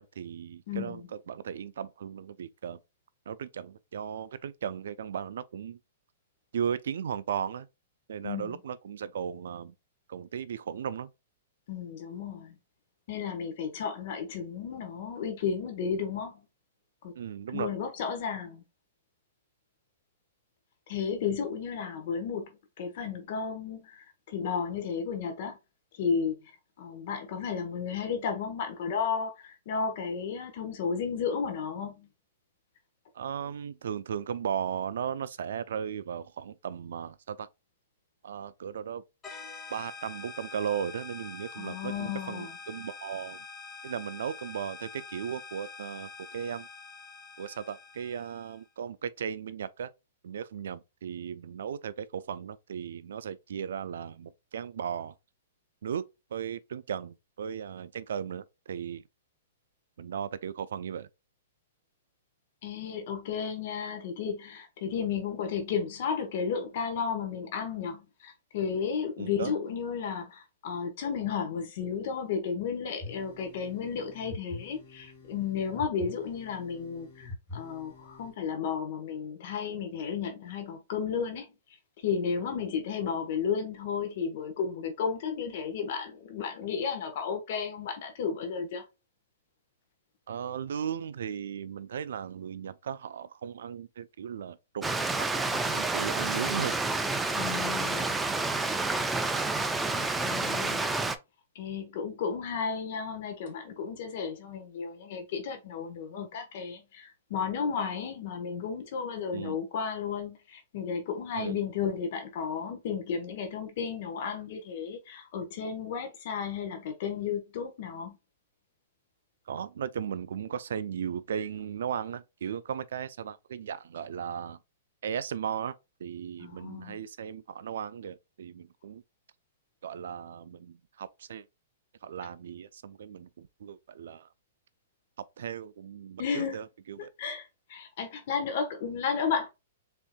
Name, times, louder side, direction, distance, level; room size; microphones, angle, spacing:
voice 1, 0.0-2.8 3.3-5.8 6.5-7.7 8.1-9.7 10.1-11.1 17.2-17.8 33.1-37.5 38.2-39.0 39.7-43.4 43.8-46.7 47.4-49.9 50.2-55.2 55.8-56.0 56.3-59.0 60.0-61.1 69.2-69.5 90.3-96.8 109.3-109.6 111.3-111.6 119.5-124.6 125.0-129.0 129.8-131.4 132.0-134.3 135.4-137.1, right 8 dB, 75° right, 0.4 m, -36 dB
voice 2, 0.7-1.1 8.2-8.5 11.7-12.6 13.1-16.4 17.0-17.1 17.5-18.6 20.9-22.5 22.8-25.6 25.9-26.5 26.8-32.1 41.6-42.5 62.6-81.5 82.0-88.8 97.4-98.1 99.9-100.9 101.5-118.2 126.4-127.0 136.2-136.6 137.0-139.5, left 6 dB, 45° left, 1.0 m, -33 dB
sound 1, 39.2-48.6, left 5 dB, 10° left, 0.9 m, -45 dB
sound 2, 73.0-78.3, left 3 dB, 30° left, 2.1 m, -45 dB
Stream, 94.8-101.2, right 3 dB, 5° right, 0.4 m, -29 dB
4.4 x 3.6 x 2.2 m
hypercardioid pair, 165°, 0 cm